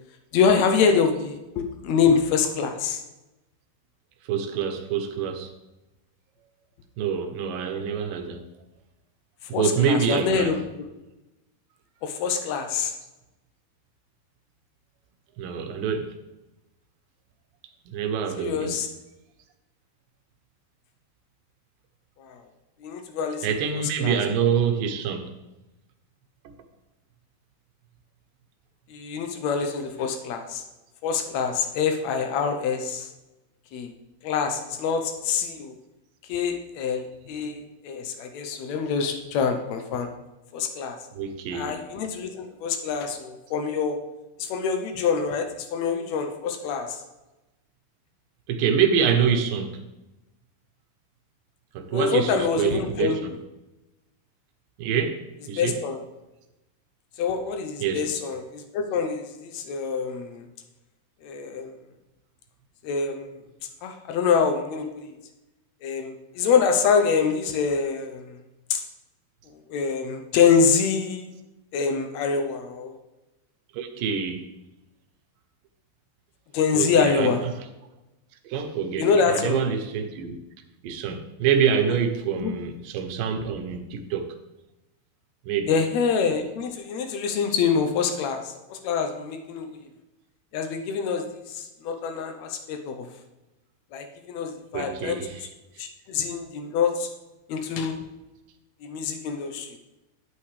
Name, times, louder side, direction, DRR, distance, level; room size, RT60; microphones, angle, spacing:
voice 1, 0.3-3.0 9.5-10.6 12.0-12.9 18.4-18.9 22.2-22.4 22.8-23.5 24.0-24.1 28.9-30.6 31.0-33.1 33.7-33.9 34.2-35.7 36.3-40.1 40.5-41.0 41.5-44.0 44.4-47.0 51.9-53.2 55.6-56.0 57.2-60.5 61.2-61.7 62.8-63.4 63.8-65.1 65.8-68.4 68.7-68.8 69.5-71.3 71.7-73.0 76.5-77.4 79.0-79.6 81.9-82.0 82.4-82.5 83.4-83.5 85.7-89.8 90.5-93.1 93.9-95.2 95.8-97.1 97.5-98.0 98.8-99.8, left 6 dB, 80° left, 5 dB, 1.5 m, -25 dB
voice 2, 4.3-5.5 7.0-8.4 9.5-10.6 15.4-16.2 17.9-18.8 23.4-25.3 41.1-41.8 48.5-49.8 51.7-53.3 54.8-55.2 55.5-55.8 57.8-58.1 73.7-74.5 76.7-77.7 78.5-80.4 80.8-84.3 85.5-85.8 94.7-95.5 95.8-95.9, right 7 dB, 75° right, 6 dB, 2.4 m, -26 dB
11.0 x 8.8 x 3.3 m, 1.0 s
omnidirectional pair, 4.3 m